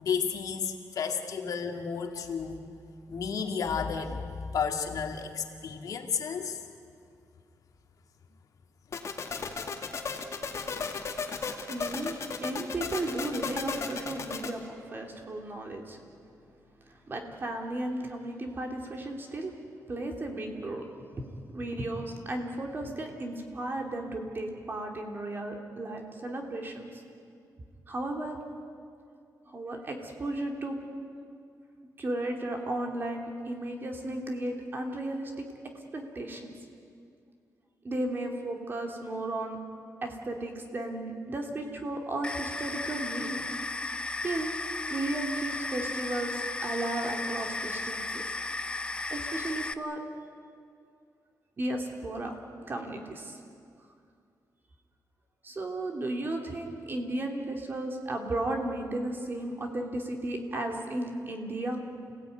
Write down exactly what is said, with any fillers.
They see festival more through media than personal experiences. Many young people do rely on social media for festival knowledge, but family and community participation still plays a big role. Videos and photos can inspire them to take part in real life celebrations. However, our exposure to curated online images may create unrealistic expectations. They may focus more on aesthetics than the spiritual or historical meaning. Still, media keeps festivals alive across distances, especially for diaspora communities. So, do you think Indian festivals abroad maintain the same authenticity as in India?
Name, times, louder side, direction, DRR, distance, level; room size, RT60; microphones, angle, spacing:
voice 1, 0.0-2.7 3.1-4.3 4.5-6.6, left 6 dB, 65° left, 3 dB, 2.2 m, -32 dB
sound 1, 8.9-14.5, left 5 dB, 45° left, 2.3 m, -34 dB
voice 2, 11.7-16.0 17.1-19.5 19.9-20.8 21.5-26.9 27.9-28.4 29.5-30.8 32.0-35.4 35.9-36.5 37.8-39.6 40.0-43.4 44.2-44.5 44.9-48.2 49.1-50.0 51.6-52.3 52.7-53.4 55.4-61.8, right 1 dB, 35° right, 2 dB, 3.1 m, -34 dB
sound 2, 42.2-49.7, left 2 dB, 15° left, 0.7 m, -35 dB
29.0 x 17.5 x 9.5 m, 2.4 s
wide cardioid pair, 155°, 7 cm